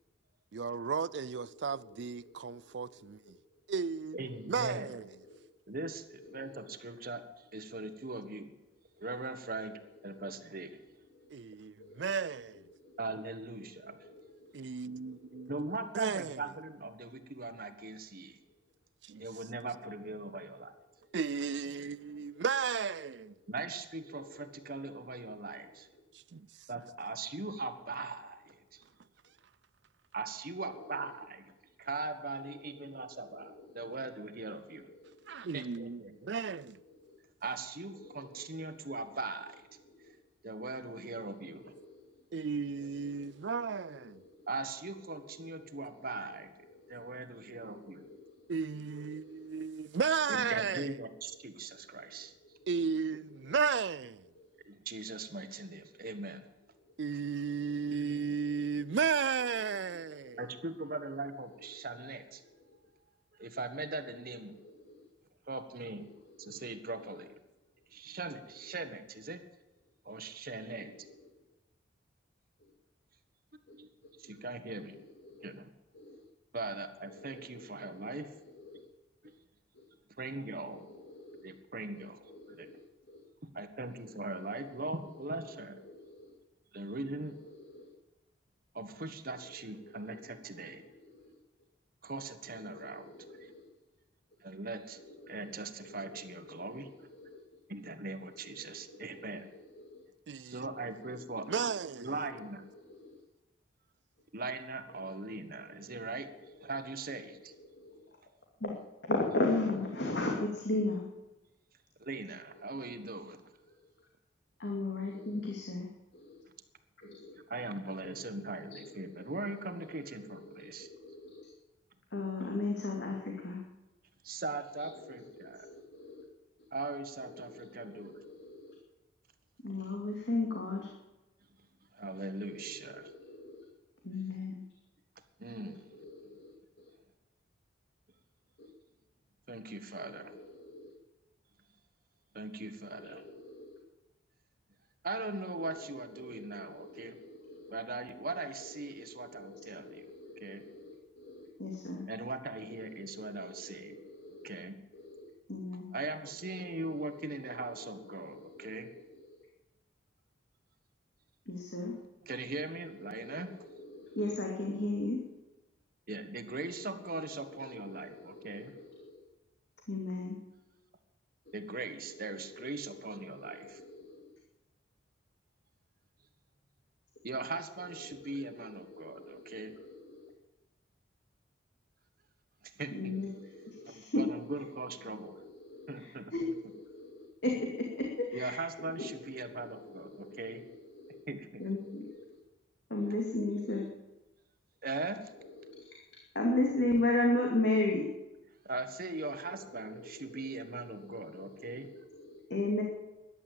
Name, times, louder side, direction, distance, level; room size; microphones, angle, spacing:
voice 1, 0.5-3.4 3.7-4.2 4.5-5.1 11.3-12.6 14.5-15.5 15.9-16.4 19.0-19.2 21.1-23.3 26.3-26.5 35.3-36.7 42.3-44.2 48.5-50.9 52.7-54.2 57.0-60.4 100.3-100.6 101.5-102.1, right 6 dB, 65° right, 0.5 m, -34 dB
voice 2, 1.4-3.1 4.2-4.4 5.3-5.4 6.2-6.7 10.1-10.3 11.2-11.3 11.8-12.1 12.5-13.0 13.6-14.5 15.4-15.5 24.1-25.0 30.6-30.9 32.8-34.0 34.5-35.4 36.9-37.2 38.0-38.8 39.9-40.1 41.0-42.2 42.8-43.5 44.0-44.5 45.3-46.1 46.7-47.0 47.5-48.5 49.0-49.6 52.0-52.7 54.4-54.5 56.8-56.9 57.8-57.9 58.4-59.0 59.6-59.8 60.3-60.5 61.8-61.9 62.4-62.8 64.5-65.1 66.0-66.6 66.9-67.1 70.6-71.1 74.2-74.3 74.7-75.5 75.9-76.2 77.0-78.8 79.7-79.8 80.7-81.5 81.9-83.2 84.3-84.6 85.0-85.5 85.8-86.3 87.2-87.9 89.3-91.4 92.5-93.6 94.9-95.5 95.8-97.6 98.3-100.0 100.7-102.1 102.7-103.2 105.1-106.1 107.4-108.1 108.6-108.8 109.1-111.0 112.6-112.7 113.3-113.4 113.7-113.9 114.6-116.4 117.0-117.4 117.9-119.5 120.0-121.5 122.1-123.6 124.8-126.2 127.2-128.8 129.6-130.9 132.4-133.6 134.0-134.6 135.7-136.9 138.6-138.7 140.0-140.9 142.8-143.8 145.6-145.8 146.2-147.7 148.3-152.1 152.6-154.5 154.9-155.9 156.4-159.5 161.5-162.0 162.7-165.3 166.6-169.3 169.9-170.4 172.1-174.4 178.0-180.3 182.9-191.2 191.6-192.2 192.9-193.9 195.4-198.1 199.2-202.8, left 2 dB, 65° left, 2.4 m, -39 dB
voice 3, 4.1-4.9 5.7-8.5 9.0-10.8 13.0-14.0 15.5-18.4 19.2-20.7 23.5-25.9 26.7-28.8 30.1-31.5 31.8-34.9 35.5-36.1 37.4-39.7 40.4-41.6 44.5-46.5 46.9-48.0 50.3-52.3 54.6-56.5 60.4-62.4 63.4-64.5 65.5-66.1 66.4-67.4 67.9-69.4 70.0-71.0 73.7-73.9 74.2-75.0 75.4-75.7 76.5-78.3 80.2-81.0 81.4-82.7 83.5-85.8 86.7-87.3 88.7-90.8 92.0-93.1 93.4-93.5 94.4-95.0 95.3-97.1 97.7-99.5 100.4-101.7 102.0-102.6 104.3-106.3 106.6-107.5 112.0-113.4 117.0-117.2 117.5-120.9 124.2-125.7 126.7-128.2 131.9-133.1 135.4-136.4 139.5-140.3 142.3-143.3 145.0-147.2 147.7-150.1 150.4-150.6 152.1-154.0 154.4-154.8 155.9-158.9 162.3-163.5 166.1-168.7 171.5-173.8 177.2-179.8 182.6-183.2 183.8-185.4 185.9-186.3 188.3-190.6 191.3-191.6 194.8-195.3 198.6-201.9, right 2 dB, 50° right, 1.5 m, -40 dB
14.0 x 11.0 x 8.6 m
head